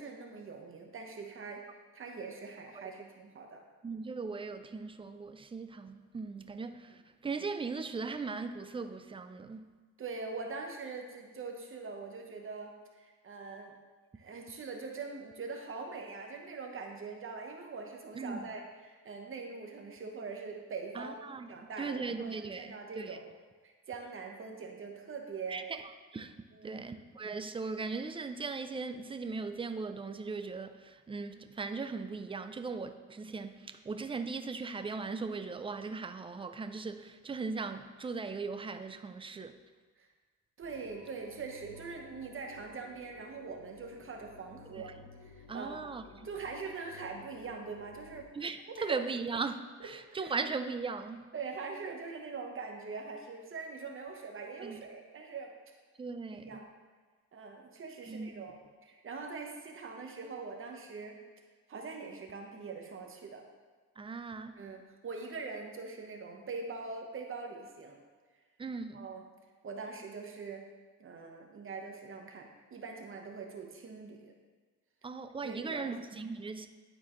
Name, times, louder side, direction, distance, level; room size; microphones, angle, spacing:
voice 1, 0.0-1.6 1.9-3.6 10.0-13.8 14.2-21.2 21.5-23.3 23.6-25.7 26.5-26.8 40.0-40.1 40.6-44.9 45.2-45.8 46.2-48.3 48.8-49.0 50.2-50.3 51.3-55.5 56.3-56.6 57.3-58.6 58.8-61.2 61.7-63.4 64.5-68.0 68.9-69.2 69.6-70.6 71.0-74.3 75.4-75.9, right 4 dB, 45° right, 1.1 m, -43 dB
voice 2, 3.8-9.7 18.1-18.5 20.9-21.5 21.8-23.2 25.5-25.8 26.1-26.3 26.6-39.6 44.8-44.9 45.5-46.0 48.4-51.3 54.6-54.8 56.0-56.7 58.1-58.5 64.0-64.6 68.6-69.0 75.0-76.7, right 4 dB, 20° right, 0.4 m, -38 dB
sound 1, 40.6-48.3, left 5 dB, 65° left, 0.8 m, -55 dB
11.0 x 4.6 x 3.1 m
cardioid pair, 90°, 30 cm